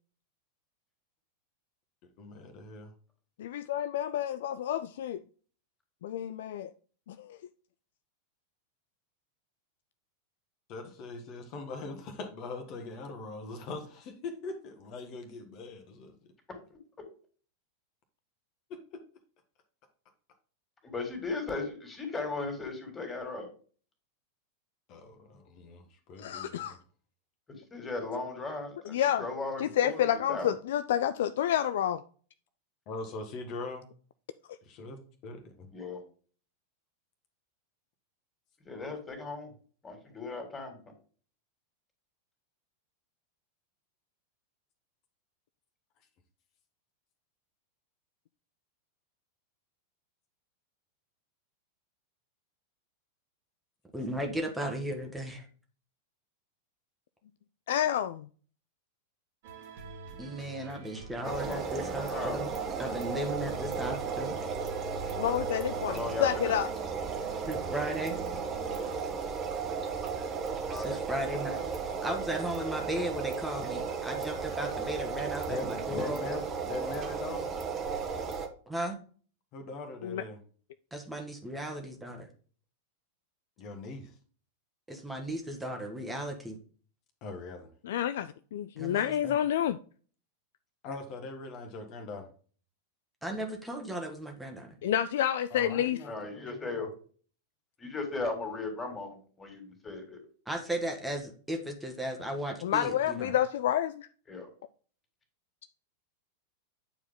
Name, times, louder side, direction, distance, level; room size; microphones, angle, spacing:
voice 1, 2.2-2.9 10.7-16.1 18.7-18.8 24.9-26.8 32.9-33.9 34.6-35.7 75.5-77.5 79.5-80.4 83.6-84.1 87.2-87.7 90.8-92.3 95.5-96.9, left 3 dB, 40° left, 1.4 m, -41 dB
voice 2, 3.4-5.2 6.0-6.7 7.1-7.4 26.2-26.8 28.9-29.2 29.6-32.0 57.7-58.3 65.2-66.7 80.0-80.2 87.8-89.8 94.8-96.0 102.6-104.1, left 10 dB, 55° left, 0.3 m, -29 dB
voice 3, 20.8-23.5 27.7-30.5 35.7-36.0 38.6-39.5 39.8-40.8 61.2-62.7 65.9-66.5 70.7-71.0 71.6-71.7 96.0-96.9 97.8-100.2 104.3-104.5, left 3 dB, 15° left, 2.7 m, -37 dB
voice 4, 53.9-55.5 60.2-62.5 62.8-64.3 67.5-68.2 70.7-71.6 72.0-76.4 78.7-79.0 80.9-82.3 84.9-86.6 88.8-89.4 93.2-94.7 100.4-103.4, right 1 dB, 5° right, 1.4 m, -36 dB
sound 1, 59.4-69.0, right 3 dB, 50° right, 1.7 m, -45 dB
sound 2, 61.2-78.5, right 5 dB, 30° right, 1.2 m, -35 dB
8.7 x 4.8 x 3.7 m
figure-of-eight pair, 90°, 0 cm